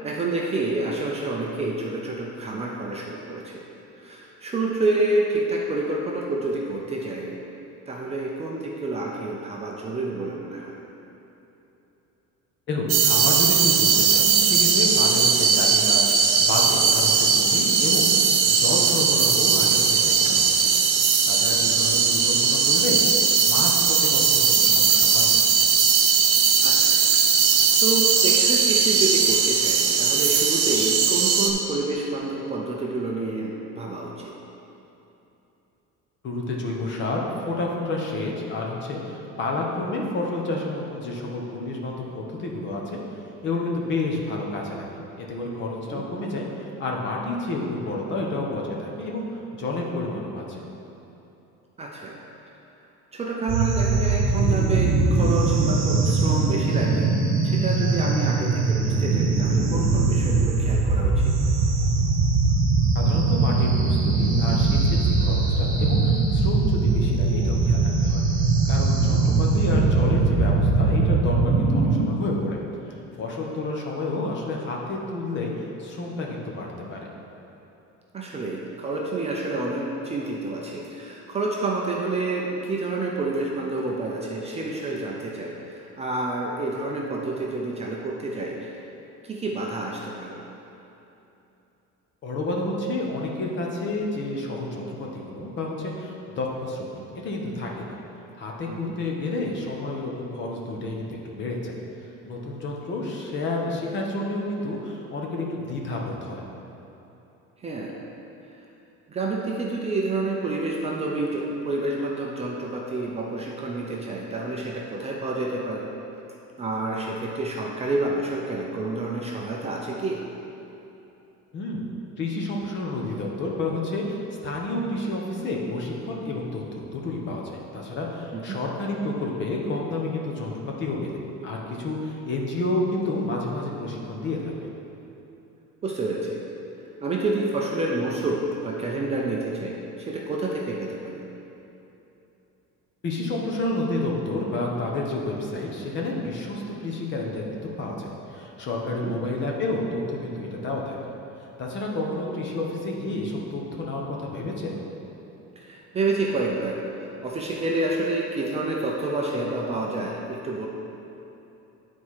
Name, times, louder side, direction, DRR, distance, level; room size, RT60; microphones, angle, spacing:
voice 1, 0.0-3.6 4.0-7.4 7.9-10.7 21.6-21.7 26.6-27.0 27.8-34.3 45.9-46.0 51.8-52.2 53.1-57.2 57.4-61.4 69.0-69.2 78.1-88.8 89.2-90.4 98.7-98.9 107.6-108.0 109.1-115.9 116.6-120.3 128.3-128.6 135.8-136.4 137.0-141.2 148.9-149.1 155.6-160.7, right 2 dB, 20° right, -2 dB, 0.5 m, -28 dB
voice 2, 12.7-20.7 21.0-23.0 23.3-25.4 36.2-49.2 49.5-50.7 62.9-68.2 68.6-72.6 72.8-77.1 92.2-98.0 98.4-101.8 102.2-106.4 121.5-121.9 122.2-134.7 143.0-151.0 151.6-154.7, left 2 dB, 40° left, -1 dB, 1.0 m, -30 dB
sound 1, 12.9-31.5, right 6 dB, 80° right, 0.9 m, -19 dB
sound 2, 53.5-72.0, right 3 dB, 40° right, 1.1 m, -21 dB
10.5 x 4.2 x 4.7 m, 3.0 s
cardioid pair, 165°, 30 cm